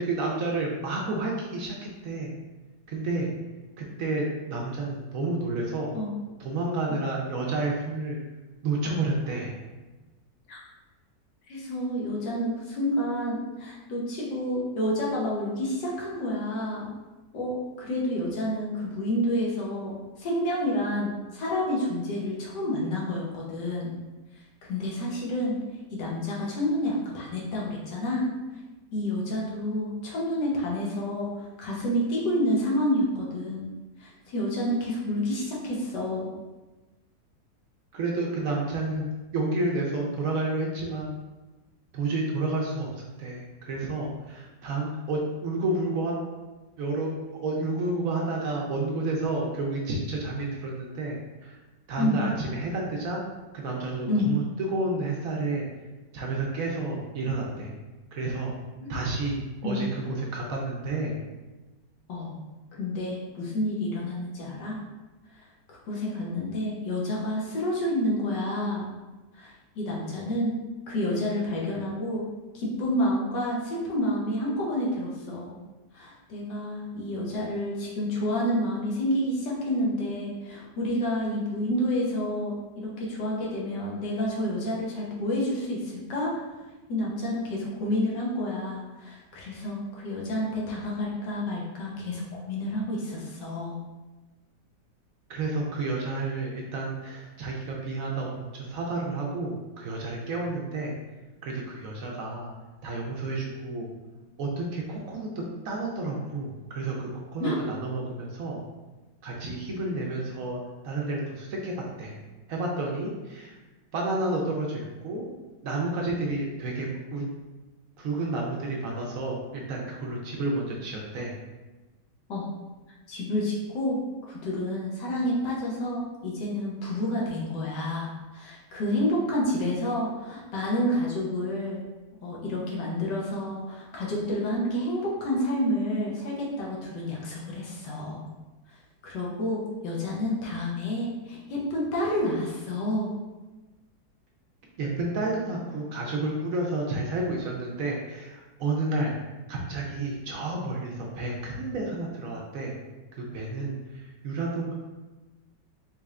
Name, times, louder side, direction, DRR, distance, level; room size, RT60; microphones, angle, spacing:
voice 1, 0.0-2.3 2.9-3.3 3.8-5.9 6.4-8.2 8.6-9.5 37.9-41.2 41.9-46.2 46.8-47.1 47.4-51.2 51.4-51.6 51.9-53.2 53.5-55.7 56.1-57.7 58.1-58.5 58.9-61.2 95.3-100.9 101.4-102.5 102.8-103.9 104.4-108.6 109.2-110.6 110.8-111.7 112.0-112.2 112.5-113.6 113.9-115.3 115.6-117.3 118.0-121.3 144.8-149.2 149.5-152.7 153.2-154.7, right 2 dB, 65° right, -1 dB, 0.8 m, -30 dB
voice 2, 11.5-16.9 17.3-23.9 24.6-25.6 25.9-28.3 28.9-33.7 34.0-36.3 52.0-52.2 54.1-54.3 58.8-59.0 59.6-59.8 62.1-62.3 62.8-64.8 65.7-68.9 69.3-70.5 70.9-72.2 72.5-75.6 75.9-82.6 82.8-86.3 86.9-93.8 107.4-107.6 122.3-122.5 123.1-124.0 124.3-131.8 132.2-138.2 139.0-143.1, left 1 dB, 80° left, -4 dB, 1.5 m, -29 dB
4.2 x 3.3 x 2.4 m, 1.2 s
omnidirectional pair, 1.9 m